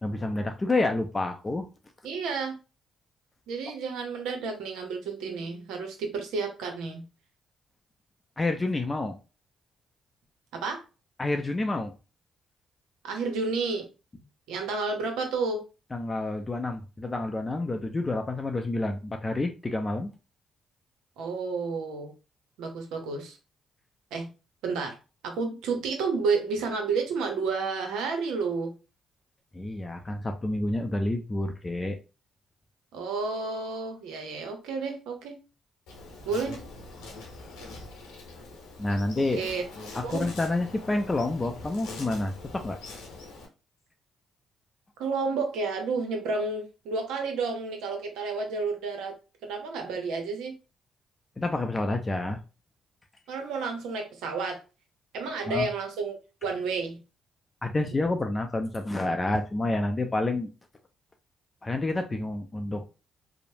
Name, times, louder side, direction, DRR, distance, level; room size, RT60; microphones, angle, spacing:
voice 1, 0.0-1.7 8.4-9.2 11.2-11.9 15.9-20.1 29.5-32.0 38.8-39.4 39.9-42.8 51.4-52.4 55.3-55.7 57.6-60.5 61.6-62.8, left 2 dB, 25° left, 4 dB, 0.4 m, -29 dB
voice 2, 2.0-2.6 3.5-7.0 10.5-10.8 13.0-13.9 14.5-15.6 21.2-22.1 22.6-23.4 24.1-24.3 24.6-25.0 25.2-28.7 32.9-35.4 36.2-36.6 39.4-39.6 40.0-40.2 45.0-49.1 49.4-50.5 53.3-54.6 55.1-57.0, right 4 dB, 85° right, 4 dB, 0.7 m, -31 dB
Insect, 35.9-43.5, left 2 dB, 90° left, 0.9 m, -43 dB
3.0 x 2.0 x 2.6 m, 0.31 s
supercardioid pair, 60°, 0 cm